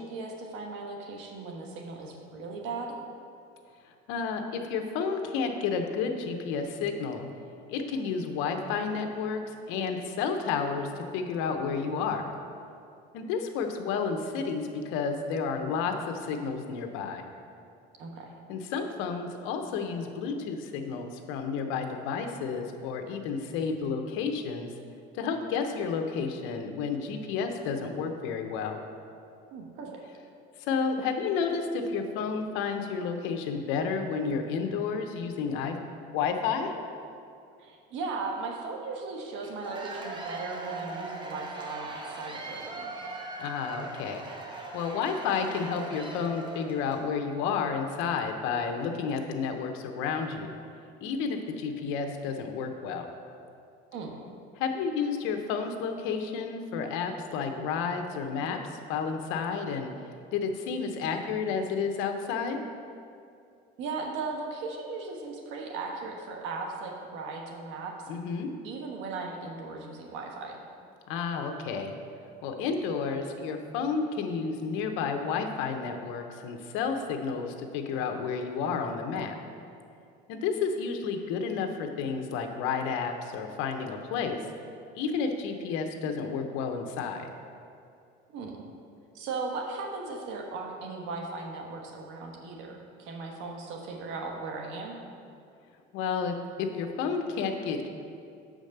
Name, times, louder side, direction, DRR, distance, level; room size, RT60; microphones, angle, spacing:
voice 1, 0.0-3.0 18.0-18.3 29.5-29.9 37.6-42.9 53.9-54.1 63.8-67.9 68.6-70.6 88.3-88.6 89.1-95.0, right 3 dB, 75° right, 1 dB, 1.3 m, -37 dB
voice 2, 3.8-7.3 7.7-12.3 13.1-17.2 18.5-24.7 25.1-28.8 30.7-35.8 36.1-36.7 43.4-50.6 51.0-53.1 54.6-59.9 60.3-62.6 68.1-68.5 71.1-71.9 72.4-79.3 80.3-84.4 84.9-87.3 95.9-97.9, left 5 dB, 75° left, 5 dB, 0.8 m, -31 dB
Cheering / Applause / Crowd, 39.4-47.1, right 2 dB, 25° right, 0.9 m, -40 dB
6.5 x 5.1 x 6.5 m, 2.5 s
cardioid pair, 130°, 20 cm